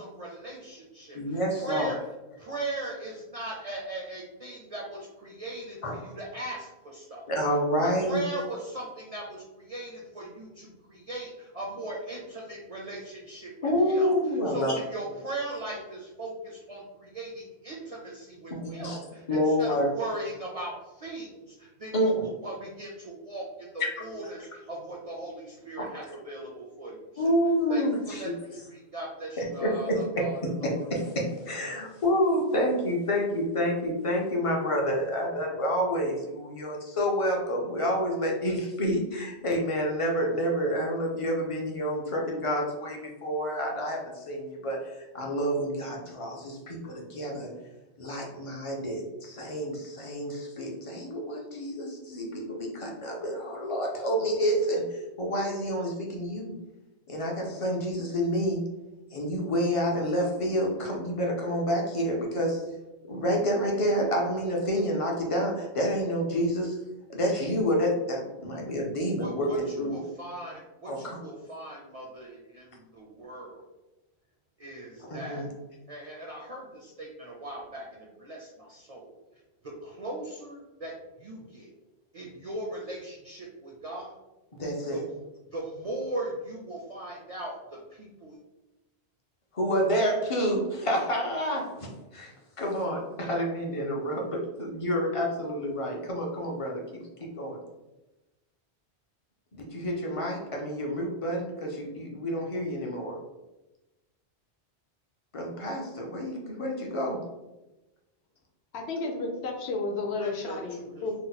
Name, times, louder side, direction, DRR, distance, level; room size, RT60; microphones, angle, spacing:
voice 1, 0.0-2.0 2.4-7.2 7.7-14.1 14.5-27.4 27.7-28.3 28.7-30.4 31.0-31.1 69.2-73.6 74.6-75.4 75.9-79.1 79.6-80.9 81.2-81.7 82.1-84.1 84.9-85.2 85.5-88.4 110.2-111.1, right 1 dB, 50° right, -3 dB, 0.4 m, -39 dB
voice 2, 1.1-1.9 5.8-6.0 7.3-8.2 13.6-14.8 18.5-19.0 19.3-19.9 21.9-22.3 23.8-23.9 25.8-25.9 27.2-28.3 29.4-30.0 30.3-47.5 48.0-54.8 55.2-56.5 57.1-58.7 59.1-62.6 63.0-66.8 67.1-70.0 70.9-71.2 75.0-75.5 84.6-85.0 89.5-92.3 92.6-96.8 97.2-97.6 99.5-103.2 105.3-107.2, equal, 40° left, 0 dB, 0.5 m, -28 dB
voice 3, 108.7-111.1, left 3 dB, 75° left, 3 dB, 0.9 m, -32 dB
2.8 x 2.0 x 3.9 m, 1.0 s
omnidirectional pair, 1.1 m